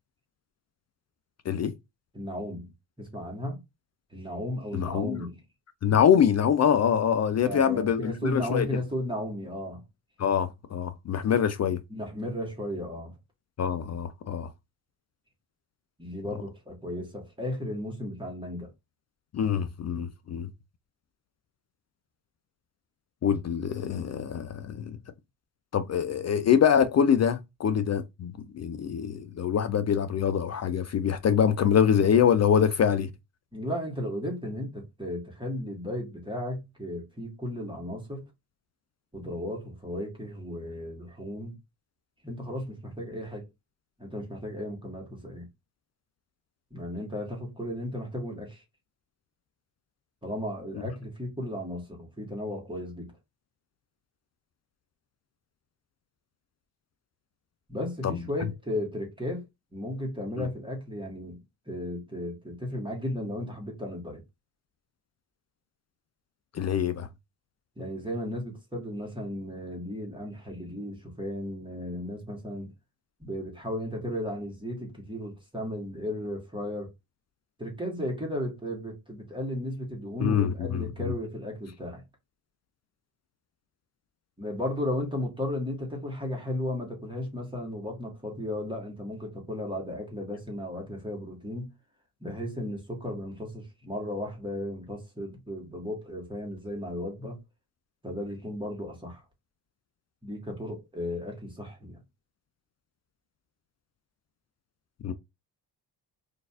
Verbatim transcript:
الايه؟ النعوم، تسمع عنها؟ النعوم او نعوم. النعومي. نعومي نعوم، اه اه اه اه، اللي هي فيها ب- اه، في ب- ناس تقول محمرة شوية نعوم، في ناس كده. تقول نعومي، اه. اه اه، محمرة شوية. محمرة شوية، اه. اه اه اه دي برضو اه. بتبقى كويسة في آخر الموسم بتاع المانجا. أمم، أمم، أمم. وال آه، طب آه، ايه بقى كل ده كل ده يعني لو الواحد بقى بيلعب رياضة او حاجة، في بيحتاج بقى مكملات غذائية ولا هو ده كفاية عليه؟ لا، انت لو قدرت ان انت ت- تخلي الدايت بتاعك فيه كل العناصر، خضروات وفواكه ولحوم، انت خلاص مش محتاج اي حاجة. انت مش محتاج اي مكملات غذائية، لان انت هتاخد كل اللي انت محتاجه من الاكل، طالما الاكل فيه كل العناصر وفيه تنوع كويس جدا. بس في طب شوية تريكات ممكن تعملها في الاكل، يعني ت- ت- ت- تفرق معاك جدا لو انت حبيت تعمل دايت. اللي هي ايه بقى؟ يعني زي ما الناس بتستبدل مثلا دقيق القمح بدقيق الشوفان، الناس مثلا ب- بتحاول ان انت تبعد عن الزيت الكتير وتستعمل اير فراير. تركات زي كده بت بت بتقلل نسبة الدهون أمم، وبتقلل أمم، أمم. الكالوري في الاكل بتاعك. برضو لو انت مضطر ان انت تاكل حاجة حلوة، ما تاكلهاش مثلا وبطنك فاضية، لا انت ممكن تاكلها بعد اكلة دسمة او اكلة فيها بروتين، بحيث ان السكر ما يمتصش مرة واحدة، يمتص ب- ببطء، فاهم ازاي، مع الوجبة. فده بيكون برضو اصح. دي كطرق آه، اكل صحي يعني.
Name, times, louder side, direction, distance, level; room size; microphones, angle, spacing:
voice 1, 2.1-2.7 3.0-3.6 4.1-5.4 7.4-9.8 11.9-13.1 16.0-18.7 33.5-38.2 39.1-41.5 42.2-43.5 44.0-45.5 46.7-48.6 50.2-53.1 57.7-59.4 59.7-61.4 61.7-64.2 67.8-72.7 73.2-76.9 77.6-82.0 84.4-91.7 92.2-97.4 98.0-99.2 100.2-102.0, left 1 dB, 10° right, 1.5 m, -35 dB
voice 2, 4.7-5.2 5.8-8.7 10.2-11.8 13.6-14.5 19.3-20.5 23.2-25.0 25.7-33.1 58.0-58.1 60.4-60.5 66.5-67.1 80.2-81.1 105.0-105.1, left 8 dB, 35° left, 0.4 m, -24 dB
3.9 x 2.6 x 2.4 m
hypercardioid pair, 50°, 48 cm